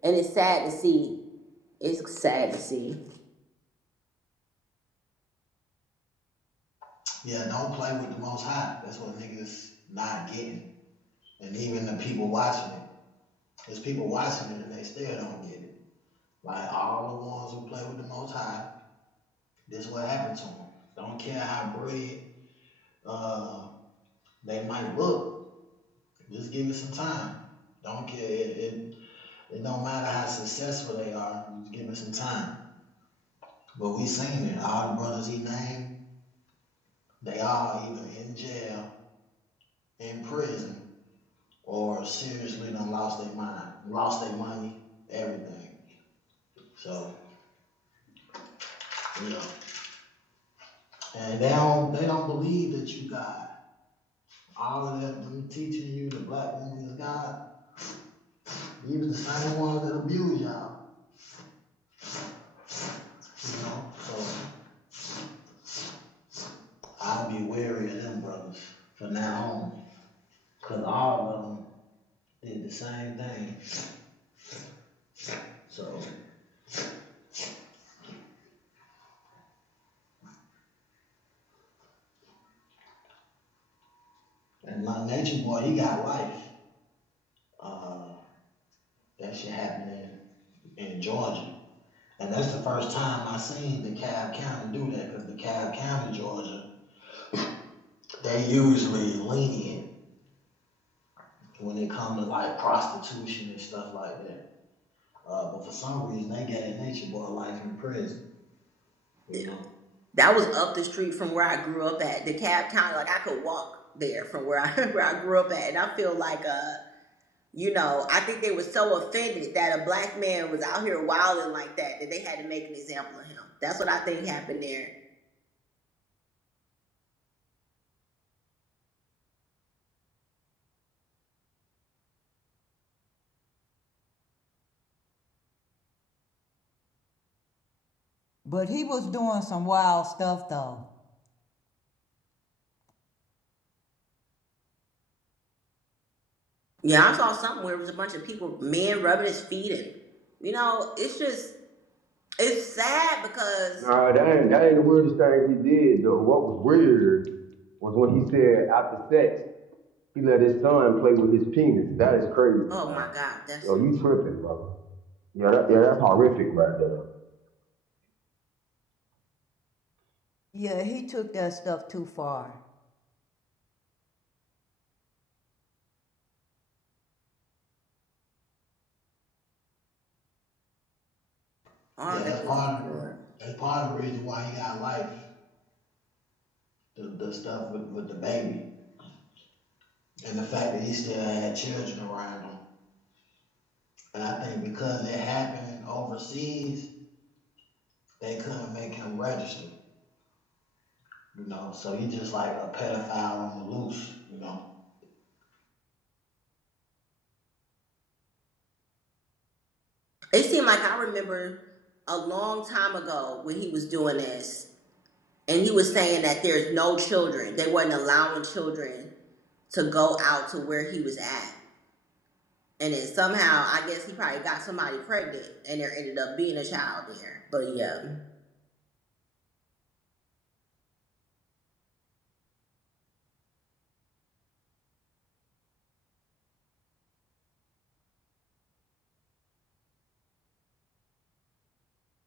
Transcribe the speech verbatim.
And it's sad to see. It's sad to see. Yeah, don't play with the Most High. That's what niggas not getting. And even the people watching it. There's people watching it and they still don't get it. Like all the ones who play with the Most High, this is what happened to them. Don't care how brilliant uh, they might look. Just give it some time. Don't care. It, it, it don't matter how successful they are. Just give it some time. But we seen it. All the brothers he named, they are either in jail, in prison, or seriously done lost their mind, lost their money, everything. So, yeah. And they don't, they don't believe that you God. All of that, them teaching you the black woman is God. Even the same ones that abuse y'all. You know, so I'll be wary of them brothers from now on. Because all of them did the same thing. So, and my Nature Boy, he got life. Uh, that shit happened in, in Georgia. And that's the first time I seen DeKalb County do that, because DeKalb County, Georgia, they usually lenient when it comes to like prostitution and stuff like that. Uh, but for some reason, they gave Nature Boy life in prison. You know? That was up the street from where I grew up at, DeKalb County. Like I could walk there from where I where I grew up at, and I feel like uh, you know, I think they were so offended that a black man was out here wilding like that that they had to make an example of him. That's what I think happened there. But he was doing some wild stuff, though. Yeah, I saw something where it was a bunch of people, men rubbing his feet, and you know, it's just, it's sad because. No, that ain't that ain't the weirdest thing he did though. What was weirder was when he said after sex he let his son play with his penis. That is crazy. Oh my God, that's. Yo, you tripping, brother? Yeah, that, yeah, that's horrific right there. Yeah, he took that stuff too far. Yeah, that's part of the, that's part of the reason why he got life. The the stuff with, with the baby. And the fact that he still had children around him. And I think because it happened overseas, they couldn't make him register. You know, so he just like a pedophile on the loose, you know. It seemed like I remember a long time ago when he was doing this, and he was saying that there's no children. They wasn't allowing children to go out to where he was at. And then somehow, I guess he probably got somebody pregnant, and there ended up being a child there. But yeah.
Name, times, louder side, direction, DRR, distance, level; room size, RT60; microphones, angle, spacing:
voice 1, 0.0-1.1 1.8-3.0 109.3-109.4 110.1-113.6 114.0-116.8 117.5-124.9 146.8-149.9 150.4-151.5 152.4-153.8 162.7-163.7 182.0-182.2 182.9-183.0 210.3-211.5 212.1-214.6 215.5-219.1 219.7-221.5 222.8-228.2, right 2 dB, 25° right, 5 dB, 0.9 m, -27 dB
voice 2, 7.1-10.7 11.2-12.8 13.6-15.7 16.4-18.7 19.7-20.7 21.0-22.2 23.0-23.7 24.4-25.3 26.3-27.4 27.8-32.5 33.7-35.9 37.2-38.9 40.0-40.8 41.6-44.7 45.1-45.7 46.8-47.2 48.3-50.0 50.6-53.5 54.3-57.4 57.7-58.0 58.5-60.8 61.2-61.4 62.0-64.5 64.9-65.3 65.6-65.9 66.3-66.6 67.0-70.0 70.6-71.6 72.4-73.9 74.4-74.7 75.2-75.4 75.7-76.2 76.7-76.9 77.3-78.2 79.0-79.1 80.2-80.3 82.9-83.0 84.6-86.5 87.6-88.2 89.2-90.2 90.8-91.5 92.2-96.6 97.0-97.5 98.1-99.8 101.5-104.4 105.2-108.2 109.3-109.6 182.1-182.9 183.4-185.3 187.0-188.6 189.0-189.1 190.2-192.6 194.1-196.9 198.2-199.7 201.3-204.6, left 2 dB, 65° left, 2 dB, 1.2 m, -32 dB
voice 3, 138.5-140.8 170.5-172.6, left 3 dB, 25° left, 9 dB, 0.5 m, -29 dB
voice 4, 153.8-157.2 157.8-158.8 159.1-159.3 160.2-163.1 163.6-164.6 165.3-167.0, right 6 dB, 80° right, 8 dB, 0.5 m, -21 dB
4.9 x 4.7 x 4.6 m, 1.0 s
hypercardioid pair, 45°, 12 cm